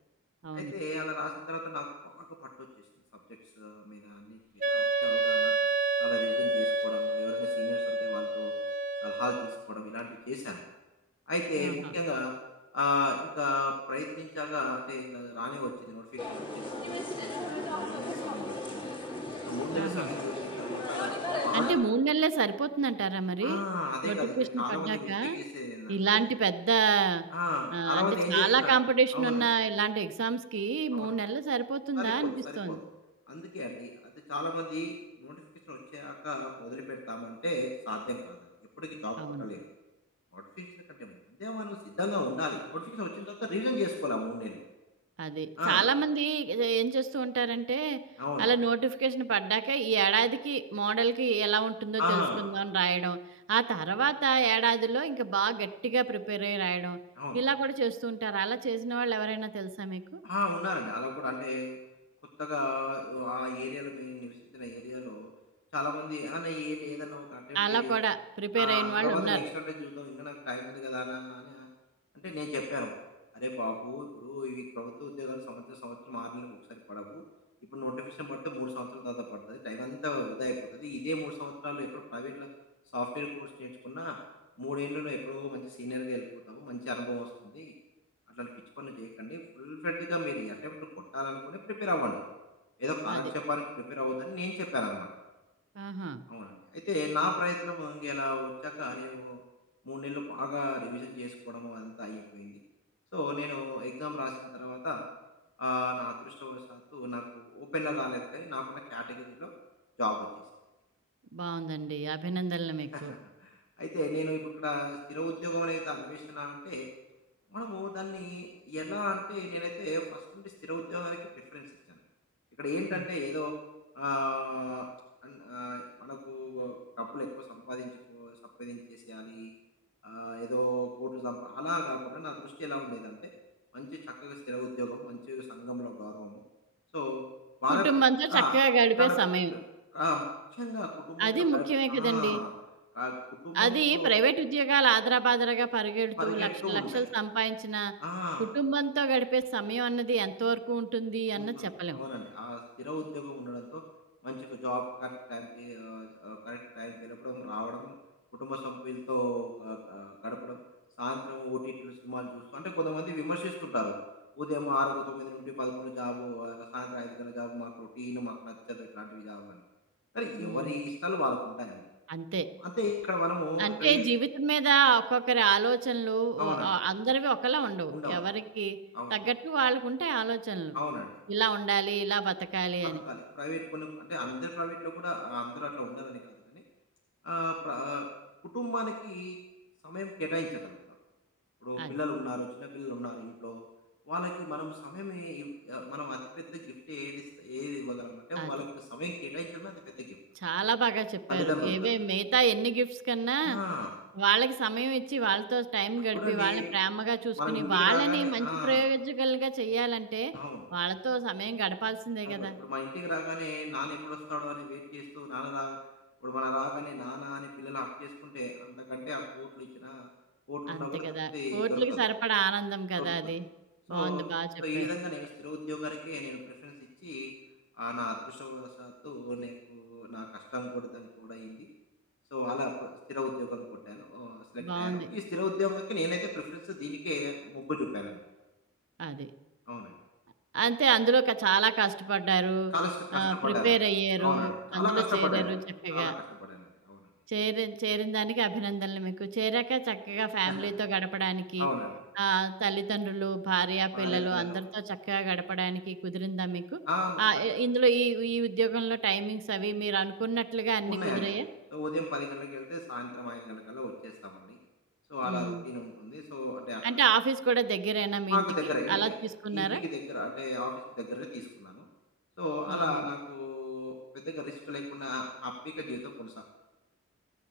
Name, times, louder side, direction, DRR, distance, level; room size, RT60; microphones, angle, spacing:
voice 1, 0.5-2.7 3.6-4.4 4.6-5.5 6.0-8.5 9.0-10.6 11.3-12.3 12.7-18.8 19.5-21.8 23.4-26.0 27.3-28.7 29.1-29.4 30.9-31.2 32.0-32.8 33.3-35.4 35.7-38.5 38.8-39.6 40.3-40.7 41.0-44.6 45.6-45.8 48.2-48.5 52.0-52.5 57.2-57.4 60.2-61.8 62.4-65.3 65.7-67.9 68.6-71.7 72.1-72.9 73.3-77.2 77.7-82.5 82.9-84.2 84.6-87.7 88.3-88.5 88.8-92.2 92.8-95.1 96.3-99.4 99.9-102.6 103.1-105.1 105.6-109.5 110.0-110.3 112.9-116.9 117.5-122.0 122.6-123.5 123.9-124.9 125.2-129.5 130.0-133.2 133.7-136.4 136.9-137.2 137.6-137.9 138.3-138.6 139.0-139.2 139.5-139.6 139.9-140.3 140.5-142.5 142.9-143.2 143.4-144.1 146.2-147.1 148.0-148.5 151.3-153.8 154.2-157.9 158.4-160.6 161.0-164.0 164.4-169.6 170.1-171.8 172.6-174.0 176.4-176.7 177.9-178.2 178.9-179.1 180.7-181.2 182.8-186.6 187.2-188.1 188.5-189.4 189.8-190.8 191.6-193.6 194.1-200.2 201.3-201.9 203.4-203.9 206.1-206.7 207.4-208.8 210.3-210.6 212.2-215.8 216.2-220.1 220.5-221.0 221.3-222.0 223.0-223.4 223.9-224.3 224.6-226.7 227.0-227.3 227.8-231.7 232.3-238.2 239.7-239.9 242.7-243.7 244.2-245.5 245.9-247.0 250.4-250.7 251.6-251.9 253.9-254.6 256.9-257.2 260.8-261.4 261.7-264.6 265.1-267.0 268.3-269.2 269.5-271.8 272.4-276.4, left 1 dB, 65° left, 2 dB, 1.2 m, -35 dB
Wind instrument woodwind instrument, 4.6-9.7, right 2 dB, 40° right, 1.0 m, -29 dB
voice 2, 11.6-11.9 19.7-20.1 21.5-23.6 24.0-25.4 25.9-27.2 27.7-32.8 39.2-39.4 45.2-48.0 48.4-53.2 53.5-57.0 57.3-60.2 67.5-69.4 93.1-93.2 95.8-96.2 111.3-113.1 122.9-123.0 137.7-139.5 141.2-142.4 143.6-147.9 148.4-152.0 170.4-170.8 172.1-172.5 173.6-178.8 179.1-180.7 181.3-183.0 191.8-191.9 198.4-198.5 200.4-203.6 204.2-210.3 210.7-212.6 220.7-223.4 223.9-224.5 224.7-224.9 234.6-235.1 239.0-239.3 240.5-242.7 243.1-245.6 245.8-246.1 247.3-251.7 252.2-256.8 257.2-261.5 265.2-265.6 266.8-269.8 272.7-273.0, right 5 dB, 70° right, 14 dB, 0.6 m, -28 dB
sound 1, 16.2-21.7, left 1 dB, 25° left, 2.2 m, -36 dB
15.0 x 6.8 x 8.9 m, 1.1 s
head